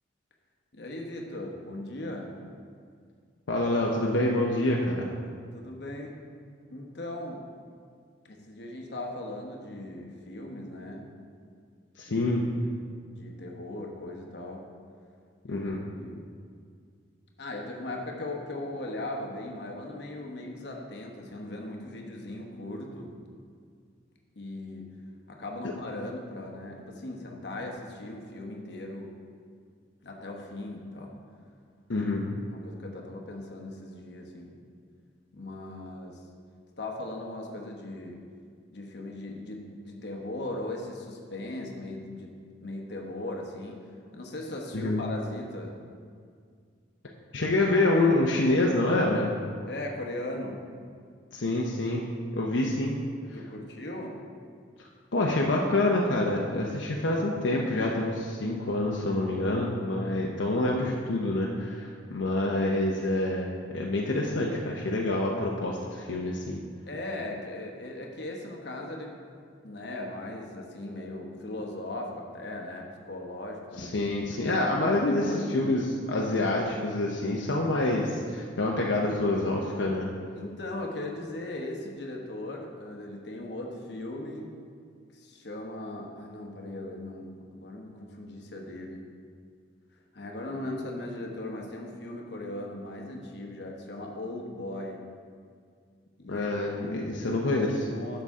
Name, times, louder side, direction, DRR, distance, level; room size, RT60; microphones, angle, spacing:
voice 1, 0.7-2.4 5.5-6.2 6.7-7.5 8.2-11.1 12.1-12.8 13.2-14.7 15.4-15.6 16.0-16.3 17.4-23.1 24.3-24.9 25.3-29.2 30.0-31.2 31.9-32.1 32.5-34.6 35.3-36.2 36.8-38.2 38.7-42.3 42.6-43.8 44.1-45.8 49.7-50.7 53.3-54.2 59.3-59.5 66.9-69.3 69.6-74.0 74.4-75.8 80.4-84.5 85.1-89.1 90.1-95.0 96.2-96.5 96.8-97.3 97.9-98.2, left 1 dB, 60° left, 0 dB, 1.1 m, -38 dB
voice 2, 3.5-5.1 12.0-12.5 15.5-15.8 31.9-32.2 44.7-45.0 47.3-49.3 51.3-53.0 54.8-66.6 73.8-80.1 96.3-97.9, left 2 dB, 80° left, -2 dB, 0.8 m, -27 dB
11.0 x 6.7 x 3.7 m, 2.1 s
head